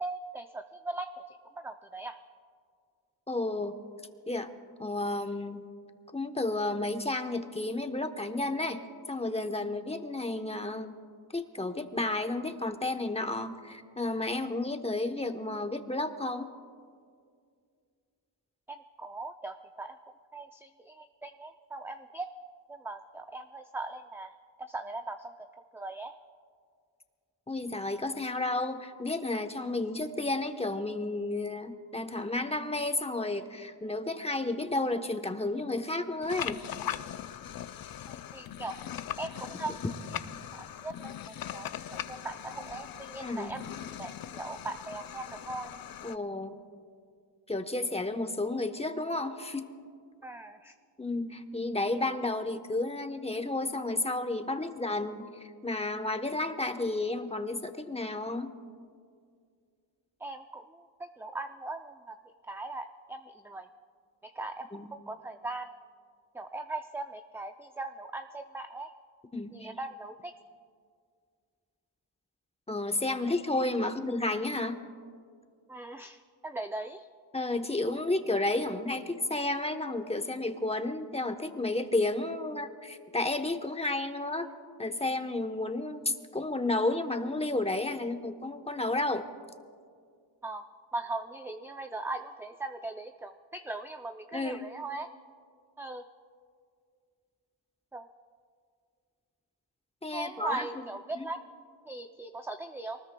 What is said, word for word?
Thế cái sở thích viết lách của chị cũng bắt đầu từ đấy à? Ồ, dạ, ồ, um, cũng từ ờ, mấy trang nhật ký, mấy blog cá nhân này, xong rồi dần dần mới viết này, ờ, thích kiểu viết bài, xong viết content này nọ. Ờ, mà em cũng nghĩ tới việc mà viết blog không? Em có kiểu thì thoảng em cũng hay suy nghĩ linh tinh ấy, xong em viết, nhưng mà kiểu em hơi sợ lên là em sợ người ta đọc xong cười cười cười ấy. Ui giời, có sao đâu, viết là cho mình trước tiên ấy, kiểu mình ờ, đã thỏa mãn đam mê, xong rồi nếu viết hay thì biết đâu là truyền cảm hứng cho người khác nữa ấy. Thì kiểu em cũng hay ờ, viết lên mấy cái ở trên mạng xã hội ấy, tuy nhiên là em chỉ để kiểu bạn bè xem được thôi. Ồ, kiểu chia sẻ cho một số người trước đúng không? Ừ. Ừ, thì đấy ban đầu thì cứ như thế thôi, xong rồi sau thì public dần. Mà ngoài viết lách ra thì em còn cái sở thích nào không? Em cũng thích nấu ăn nữa nhưng mà bị cái là em bị lười. Với cả em Ừ. cũng không có thời gian. Kiểu em hay xem mấy cái video nấu ăn trên mạng ấy, Ừ. thì người ta nấu thích. Ờ, xem thích thôi mà không thực hành á hả? Ừ. Em để đấy. Ờ, chị cũng thích kiểu đấy, cũng hay thích xem ấy, xong rồi kiểu xem bị cuốn, xem còn thích mấy cái tiếng tại edit cũng hay nữa. Ờ, xem thì muốn cũng muốn nấu nhưng mà cũng lưu ở đấy à, nhưng mà cũng không có nấu đâu. Ờ, mà hầu như hình như bây giờ ai cũng thấy xem cái đấy kiểu thích nấu nhưng mà mình cứ liều đấy Ừ. thôi ấy. Ừ. Rồi. Thế Thế có ngoài kiểu viết lách thì chị có sở thích gì không?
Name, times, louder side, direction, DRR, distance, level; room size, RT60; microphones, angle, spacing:
voice 1, 0.0-2.2 18.7-20.0 20.3-22.3 22.7-25.5 25.7-26.2 38.1-38.8 39.2-39.8 40.5-45.7 50.2-50.7 60.2-62.2 62.5-63.7 64.2-65.7 66.3-68.9 69.5-70.3 75.7-77.1 90.4-90.6 90.9-95.1 95.8-96.0 97.9-98.1 100.1-101.4 101.9-103.0, right 2 dB, 5° right, 7 dB, 0.4 m, -39 dB
voice 2, 3.3-3.8 4.3-4.5 4.8-5.6 6.1-8.8 9.1-10.9 11.3-16.5 27.5-36.6 43.2-43.5 46.0-46.6 47.5-49.7 51.0-58.5 64.7-64.9 69.3-69.7 72.7-74.8 77.3-84.5 84.8-89.3 94.3-94.7 100.0-100.7 101.1-101.3, left 2 dB, 10° left, 7 dB, 0.9 m, -32 dB
sound 1, 36.2-46.2, left 10 dB, 45° left, 0.6 m, -40 dB
23.5 x 19.5 x 2.3 m, 2.2 s
cardioid pair, 75°, 50 cm